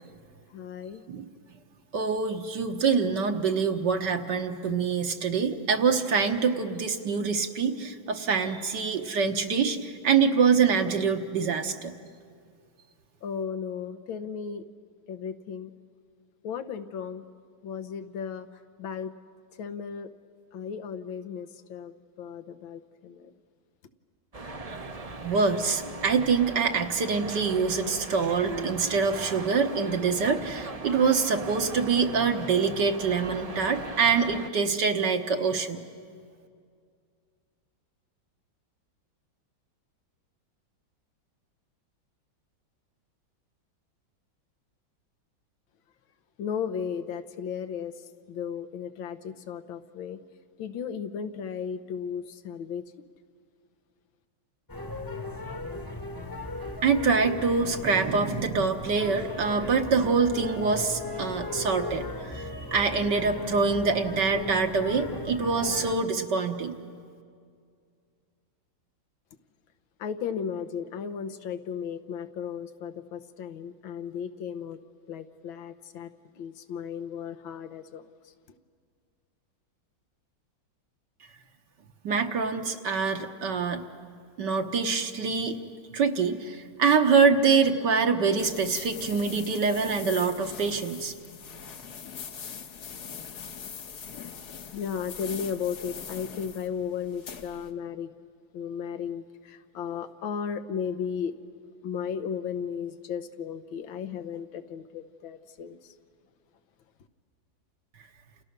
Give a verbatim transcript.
Hi. Oh, you will not believe what happened to me yesterday. I was trying to cook this new recipe, a fancy French dish, and it was an absolute disaster. Oh no, tell me everything. What went wrong? Was it the balchamel? I always messed up uh, the balchamel. Worse, I think I accidentally used salt instead of sugar in the dessert. It was supposed to be a delicate lemon tart, and it tasted like ocean. No way, that's hilarious, though in a tragic sort of way. Did you even try to salvage it? I tried to scrape off the top layer, uh, but the whole thing was uh, sorted. I ended up throwing the entire tart away. It was so disappointing. I can imagine. I once tried to make macarons for the first time and they came out like flat, sad cookies. Mine were hard as rocks. Macarons are uh, notoriously tricky. I have heard they require a very specific humidity level and a lot of patience. Yeah, tell me about it. I think I overmixed the married, married, uh, or maybe my oven is just wonky. I haven't attempted that since.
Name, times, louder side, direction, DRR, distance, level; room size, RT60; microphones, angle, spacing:
voice 1, 0.5-1.0 13.2-14.7 15.1-15.7 16.4-17.3 17.6-18.5 18.8-19.1 19.6-20.1 20.5-21.9 22.2-23.3 46.4-47.9 48.3-50.2 50.6-52.8 70.0-74.8 75.1-76.1 76.4-78.0 94.7-98.1 98.5-101.3 101.8-105.8, left 7 dB, 80° left, 11 dB, 1.8 m, -35 dB
voice 2, 1.9-11.9 25.2-35.8 56.8-62.1 62.3-66.7 82.0-83.8 84.4-85.6 85.9-91.1, right 5 dB, 65° right, 5 dB, 1.8 m, -25 dB
sound 1, 24.3-34.5, right 3 dB, 30° right, 0.7 m, -39 dB
sound 2, 54.7-66.0, left 2 dB, 15° left, 1.1 m, -37 dB
sound 3, 88.4-97.7, left 7 dB, 55° left, 1.6 m, -42 dB
29.5 x 29.0 x 6.7 m, 2.2 s
omnidirectional pair, 2.1 m